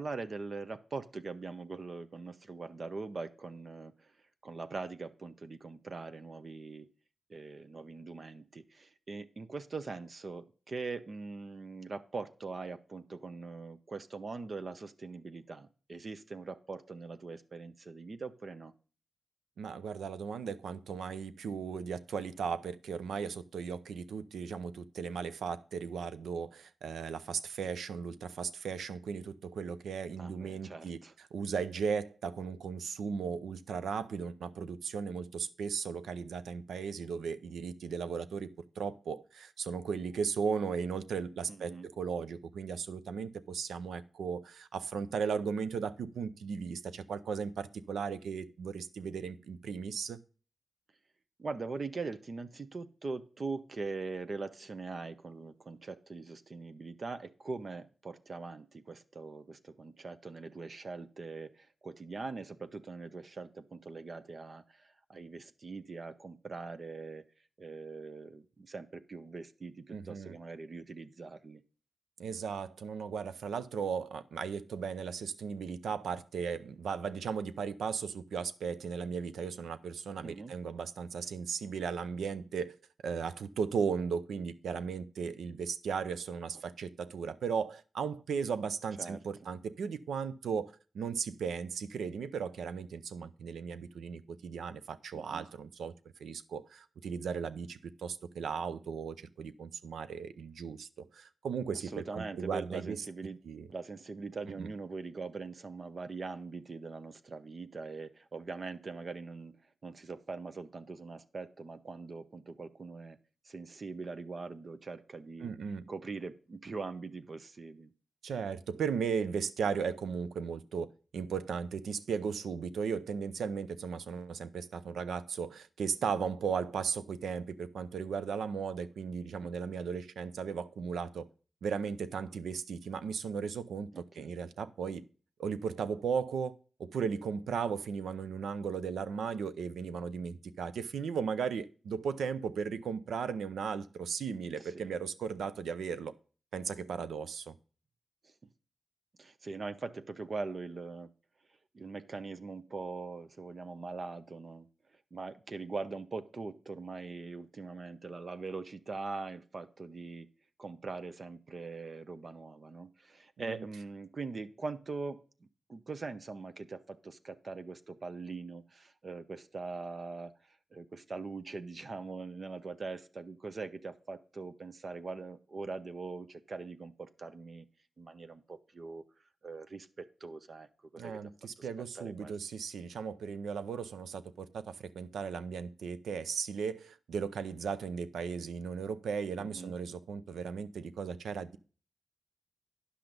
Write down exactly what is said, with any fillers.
Parlare del rapporto che abbiamo col col nostro guardaroba e con con la pratica appunto di comprare nuovi ehm, nuovi indumenti. E in questo senso che, mhmm, rapporto hai appunto con questo mondo e la sostenibilità? Esiste un rapporto nella tua esperienza di vita oppure no? Ma guarda, la domanda è quanto mai più di attualità, perché ormai è sotto gli occhi di tutti, diciamo, tutte le malefatte riguardo, ehm, la fast fashion, l'ultra fast fashion, quindi tutto quello che è Ah beh, indumenti certo. usa e getta con un consumo ultra rapido, una produzione molto spesso localizzata in paesi dove i diritti dei lavoratori purtroppo sono quelli che sono e inoltre l Mh-mh. l'aspetto ecologico. Quindi assolutamente possiamo, ecco, affrontare l'argomento da più punti di vista. C'è qualcosa in particolare che vorresti vedere in in primis? Guarda, vorrei chiederti innanzitutto tu che relazione hai col concetto di sostenibilità e come porti avanti questo questo concetto nelle tue scelte quotidiane, soprattutto nelle tue scelte appunto legate a ai vestiti, a comprare, ehm, sempre più vestiti piuttosto che Mh-mh. magari riutilizzarli. Esatto, no, no, guarda, fra l'altro, a hai detto bene, la sostenibilità parte va va diciamo di pari passo su più aspetti nella mia vita. Io sono una persona, mi Mh-mh. ritengo abbastanza sensibile all'ambiente, ehm, a tutto tondo, quindi chiaramente il vestiario è solo una sfaccettatura, però ha un peso abbastanza Certo. importante, più di quanto non si pensi, credimi, però chiaramente, insomma, anche nelle mie abitudini quotidiane faccio Mh-mh. altro, non so, preferisco utilizzare la bici piuttosto che l'auto, o cerco di consumare il giusto. Comunque sì, per quanto Assolutamente, poi riguarda la i sensibili vestiti la sensibilità di mh-mh. ognuno poi ricopre, insomma, vari ambiti della nostra vita e ovviamente magari non non si sofferma soltanto su un aspetto, ma quando appunto qualcuno è sensibile a riguardo cerca di Mh-mh. coprire più ambiti possibili. Certo, per me il vestiario è comunque molto importante. Ti spiego subito: io tendenzialmente, insomma, sono sempre stato un ragazzo che stava un po' al passo coi tempi per quanto riguarda la moda e quindi, diciamo, nella mia adolescenza avevo accumulato veramente tanti vestiti, ma mi sono reso conto che in Okay. realtà poi o li portavo poco, oppure li compravo, finivano in un angolo dell'armadio e venivano dimenticati e finivo magari dopo tempo per ricomprarne un altro simile, perché mi Sì. ero scordato di averlo. Pensa che paradosso. Sì, no, infatti è proprio quello il il meccanismo un po', se vogliamo, malato, no, ma che riguarda un po' tutto ormai ultimamente, la la velocità, il fatto di comprare sempre roba nuova, no, e, Mh-mh. mhmm, quindi quanto c cos'è insomma che ti ha fatto scattare questo pallino, uhm, questa ehm, questa luce diciamo nella tua testa? Che cos'è che ti ha fatto pensare: "Guarda, ora devo cercare di comportarmi in maniera un po' più, uhm, rispettosa", ecco, cos'è che ti ha Eh, ti fatto spiego scattare subito. questo? Sì, sì, diciamo per il mio lavoro sono stato portato a frequentare l'ambiente tessile, delocalizzato in dei paesi non europei e là mi Mh-mh. sono reso conto veramente di cosa c'era di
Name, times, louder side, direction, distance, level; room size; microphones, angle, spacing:
voice 1, 0.0-4.1 4.4-6.9 7.3-18.7 30.2-31.1 41.5-41.9 51.4-67.2 67.6-71.6 80.2-80.5 89.0-89.2 95.1-95.5 101.7-103.4 103.7-109.6 109.8-113.2 113.4-115.5 115.9-117.9 129.4-129.5 133.9-134.3 144.6-144.9 148.2-148.3 149.2-151.1 151.7-160.3 160.6-177.7 178.0-179.0 179.4-181.2 181.6-181.7 181.9-182.3 189.4-189.7, right 4 dB, 55° right, 0.9 m, -42 dB
voice 2, 19.6-31.0 31.3-38.5 38.8-50.2 69.9-70.3 72.2-82.7 83.0-95.9 96.2-103.0 103.5-103.7 104.6-104.7 115.4-115.9 118.2-120.9 121.1-131.3 131.6-133.9 134.2-135.0 135.4-136.5 136.8-146.1 146.5-147.5 163.4-163.6 181.0-191.6, right 6 dB, 85° right, 0.6 m, -36 dB
10.0 x 6.0 x 5.1 m
cardioid pair, 50°, 0 cm